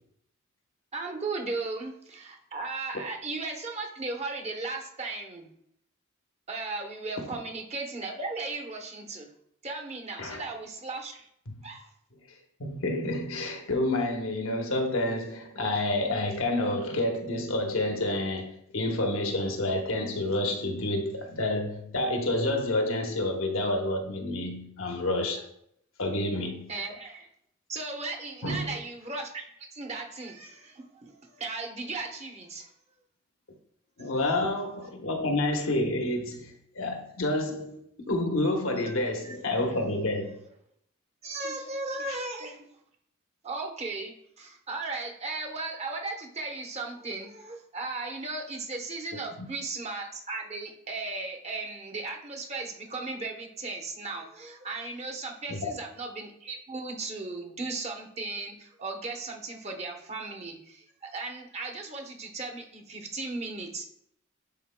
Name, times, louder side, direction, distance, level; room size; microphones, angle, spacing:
voice 1, 0.9-5.5 6.5-9.3 9.6-11.3 11.6-11.9 26.7-27.3 27.7-29.4 29.7-32.7 34.0-34.1 38.8-38.9 41.2-42.7 43.4-63.9, right 3 dB, 30° right, 0.9 m, -36 dB
voice 2, 12.6-25.5 26.0-26.7 28.4-28.8 34.0-40.4 49.4-49.5 55.5-55.7, left 1 dB, 70° left, 1.0 m, -29 dB
10.5 x 4.0 x 2.2 m
head